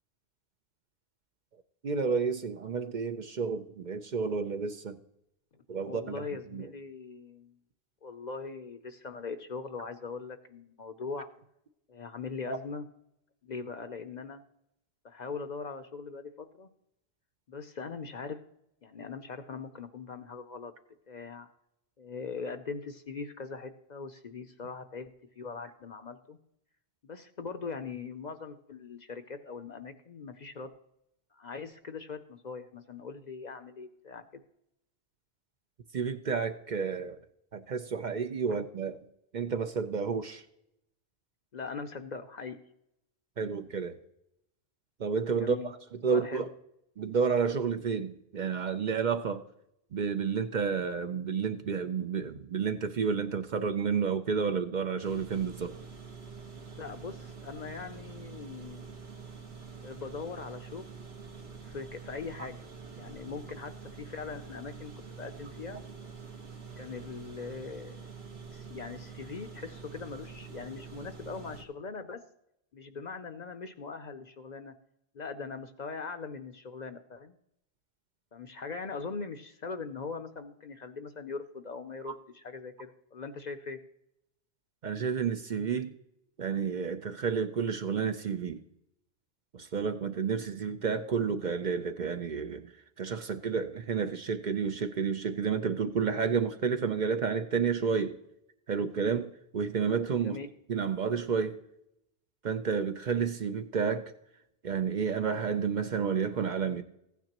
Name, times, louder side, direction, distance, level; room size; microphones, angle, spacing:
voice 1, 1.8-5.0 5.7-6.2 6.5-6.7 12.5-12.6 35.9-37.2 37.5-39.0 39.3-40.4 43.4-44.0 45.0-45.6 46.0-46.5 47.0-49.4 49.9-55.8 82.1-82.2 84.8-85.9 86.4-88.6 89.5-92.7 93.0-98.2 98.7-100.4 100.7-101.6 102.4-104.1 104.6-106.8, right 6 dB, 55° right, 0.6 m, -30 dB
voice 2, 5.8-7.6 8.0-11.3 11.9-12.8 13.4-14.4 15.0-16.7 17.5-18.4 18.8-20.7 21.1-21.5 22.0-25.1 25.4-26.4 27.0-30.7 31.3-34.4 38.5-38.6 41.5-42.6 45.3-45.7 46.1-46.5 56.6-58.9 59.8-60.8 61.6-62.6 63.0-65.8 66.8-68.1 68.3-72.2 72.7-74.7 75.1-77.3 78.3-83.8 100.2-100.5, left 4 dB, 50° left, 0.7 m, -41 dB
sound 1, 55.0-71.6, right 5 dB, 75° right, 1.7 m, -46 dB
15.5 x 9.3 x 2.9 m
omnidirectional pair, 1.1 m